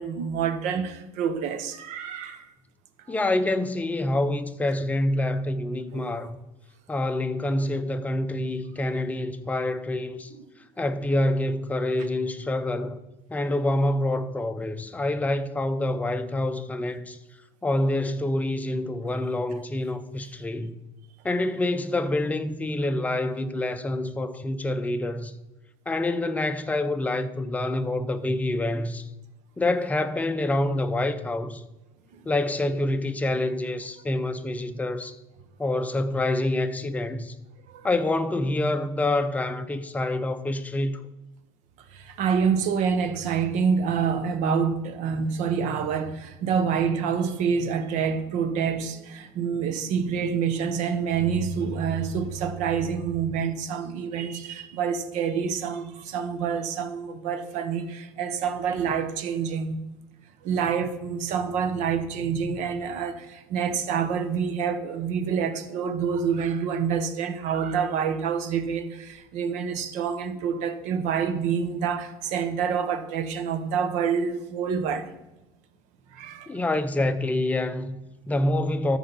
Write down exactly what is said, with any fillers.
modern progress. Yeah, I can see how each president left a unique mark. Uh, Lincoln saved the country, Kennedy inspired dreams, F D R gave courage in struggle, and Obama brought progress. I like how the White House connects all their stories into one long chain of history, and it makes the building feel alive with lessons for future leaders. And in the next, I would like to learn about the big events that happened around the White House like security challenges, famous visitors, or surprising accidents. I want to hear the dramatic side of history too. I am so an exciting uh, about um, sorry our the White House phase attract protests, mm, secret missions, and many su- uh, su- surprising movements. Some events were scary, some some were some were funny, and some were life changing. Life someone life changing and uh, next hour we have we will explore those events to understand how the White House remain remain strong and protective while being the center of attraction of the world whole world. Yeah, exactly. And the more we talk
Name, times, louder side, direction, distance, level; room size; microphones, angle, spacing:
voice 1, 0.0-2.5 5.9-6.3 37.7-37.9 41.9-59.8 60.4-75.1 76.1-76.5, right 6 dB, 70° right, 0.9 m, -27 dB
voice 2, 3.1-6.4 6.9-10.3 10.8-13.0 13.3-17.2 17.6-20.8 21.2-25.3 25.9-29.1 29.6-31.6 32.3-35.2 35.6-37.3 37.8-41.0 76.5-79.0, left 1 dB, 10° left, 0.6 m, -27 dB
13.5 x 4.7 x 4.0 m
cardioid pair, 125°, 13 cm